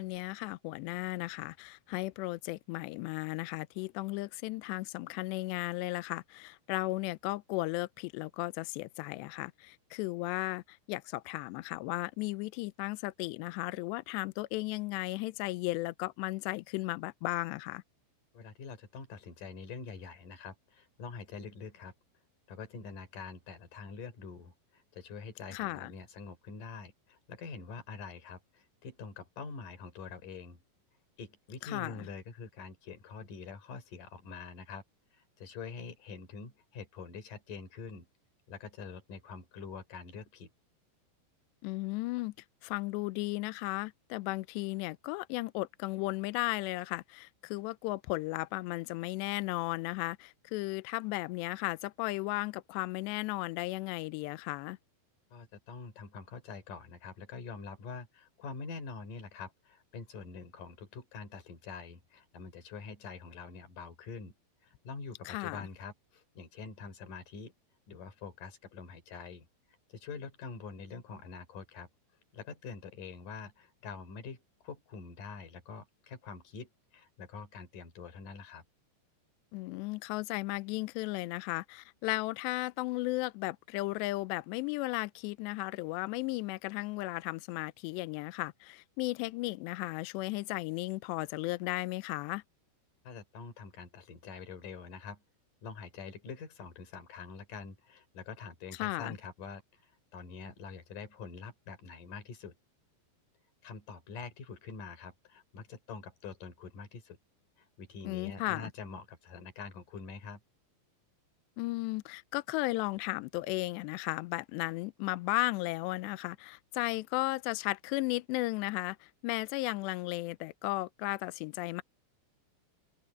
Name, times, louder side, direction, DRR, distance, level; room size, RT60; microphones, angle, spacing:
voice 1, 0.0-17.8 25.5-25.9 31.6-32.1 41.6-42.3 42.6-54.8 65.3-65.7 79.5-92.4 98.8-99.2 108.0-108.7 111.6-121.8, left 21 dB, 80° left, 2.6 m, -35 dB
voice 2, 18.3-21.9 22.5-30.6 31.2-34.8 35.1-38.1 38.5-40.5 55.3-64.3 64.6-67.5 67.9-69.5 69.9-71.9 72.3-78.6 93.0-95.2 95.6-102.5 103.6-107.2 107.6-110.4, left 5 dB, 45° left, 4.7 m, -45 dB
open air
omnidirectional pair, 5.4 m